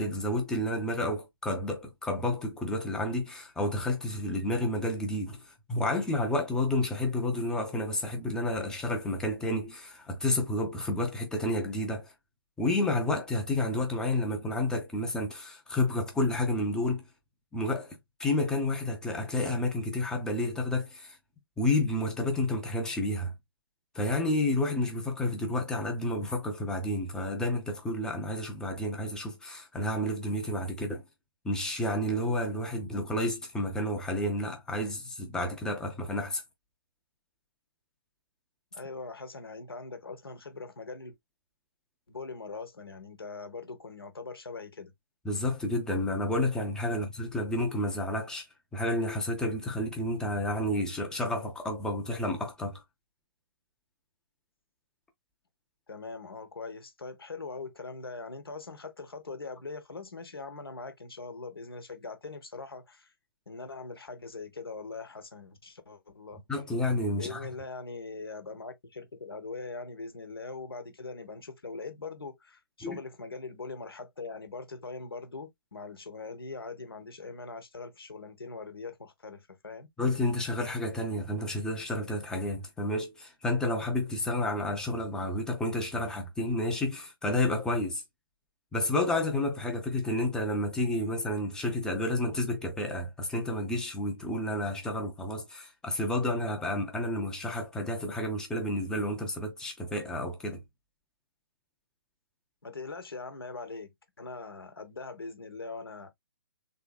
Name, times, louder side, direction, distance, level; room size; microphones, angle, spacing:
voice 1, 0.0-12.1 12.6-17.0 17.5-21.2 21.6-23.3 23.9-31.0 31.4-36.4 45.2-48.4 48.7-52.8 66.5-67.5 72.8-73.0 80.0-88.0 88.7-100.6, left 1 dB, 5° left, 0.6 m, -30 dB
voice 2, 38.7-41.2 42.1-44.9 55.9-63.1 63.5-66.4 67.1-79.9 102.6-106.1, left 3 dB, 85° left, 1.0 m, -42 dB
3.6 x 2.9 x 2.3 m
figure-of-eight pair, 135°, 12 cm